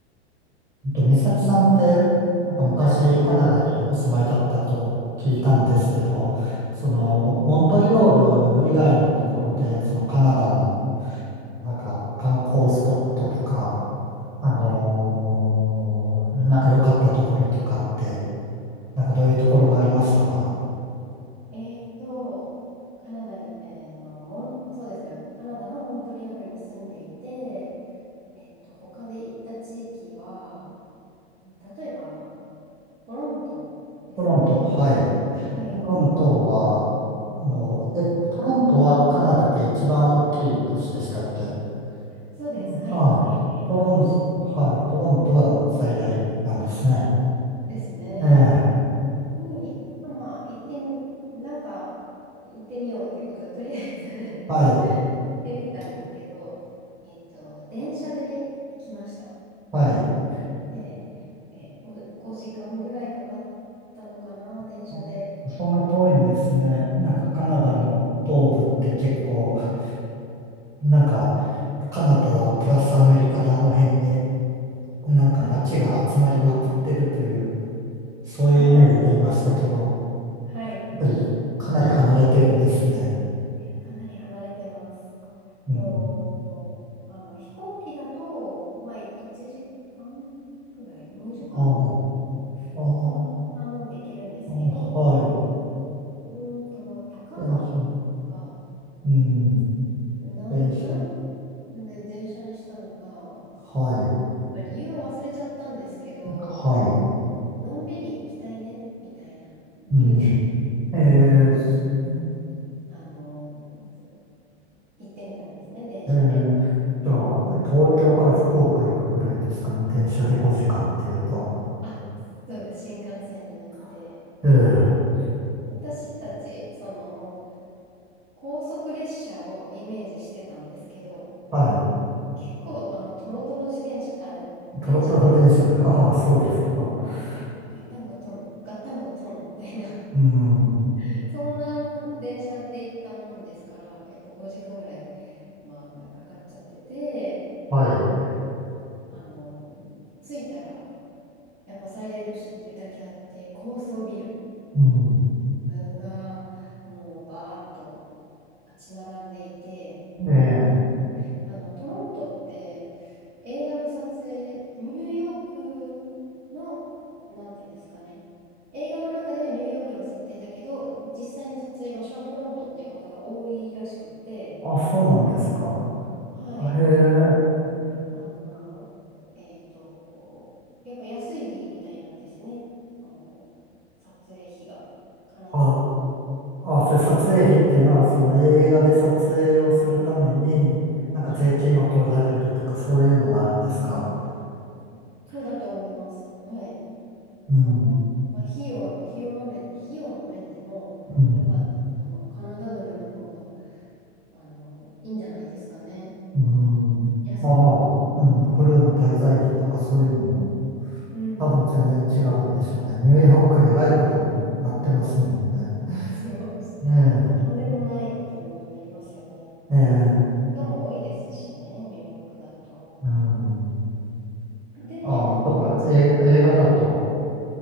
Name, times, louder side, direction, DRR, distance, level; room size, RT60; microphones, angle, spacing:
voice 1, 0.9-2.0 2.6-4.9 5.2-11.2 11.6-13.8 14.4-18.2 18.9-20.6 34.2-35.0 35.3-35.5 35.8-36.8 37.3-38.1 38.3-41.5 42.6-43.1 43.7-44.1 44.4-47.1 48.1-48.6 54.5-54.9 59.7-60.0 65.6-69.9 70.8-71.5 71.9-74.2 75.0-77.5 78.2-79.9 81.0-81.2 81.6-83.1 85.7-85.9 91.5-91.9 92.7-93.2 94.5-95.4 97.3-98.0 99.0-99.6 100.5-100.7 103.6-104.1 106.2-106.9 109.9-110.3 110.9-111.6 112.0-112.2 116.1-116.5 117.0-121.5 124.4-124.9 131.5-131.8 134.8-137.4 140.1-140.9 147.7-148.0 154.7-155.2 160.2-160.8 174.6-175.8 176.6-177.4 185.5-185.8 186.6-190.7 191.1-194.1 197.5-197.9 201.1-201.4 206.3-207.0 207.4-209.4 209.7-210.5 211.4-216.1 216.8-217.2 219.7-220.2 223.0-223.7 225.0-226.9, equal, 10° right, -10 dB, 1.3 m, -19 dB
voice 2, 21.5-22.5 23.0-27.7 28.4-30.7 31.4-32.4 33.1-33.7 34.1-34.6 35.5-36.3 36.5-36.6 42.4-44.1 47.6-48.4 49.3-51.9 52.4-54.4 54.8-55.0 55.4-56.5 57.0-58.5 58.8-59.3 60.7-61.0 61.5-63.4 63.9-65.3 67.4-67.9 75.4-75.6 78.5-78.9 80.4-80.9 83.6-84.9 85.7-86.7 87.1-89.6 90.0-92.7 93.0-95.0 96.3-97.6 98.2-98.6 100.2-101.0 101.6-103.4 104.5-106.6 107.6-110.4 112.2-112.3 112.9-113.9 115.0-116.4 121.8-122.0 122.5-124.2 125.7-127.4 128.4-131.3 132.4-134.4 134.8-135.3 136.4-136.7 137.0-140.0 141.0-147.4 149.1-150.0 150.2-150.8 151.7-154.3 155.7-158.0 158.8-160.0 161.2-166.2 166.5-166.8 167.2-168.2 168.7-174.5 176.3-176.7 178.1-178.9 179.1-180.5 180.8-182.6 183.0-183.4 184.0-184.8 185.3-186.0 191.2-191.5 195.3-196.7 197.6-200.9 201.5-201.6 202.0-203.8 204.3-206.1 207.2-207.4 208.3-208.6 211.1-211.5 216.1-219.5 220.5-223.0 224.8-225.5 225.8-225.9, equal, 25° right, -14 dB, 0.9 m, -35 dB
2.5 x 2.3 x 3.2 m, 2.6 s
hypercardioid pair, 110°, 33 cm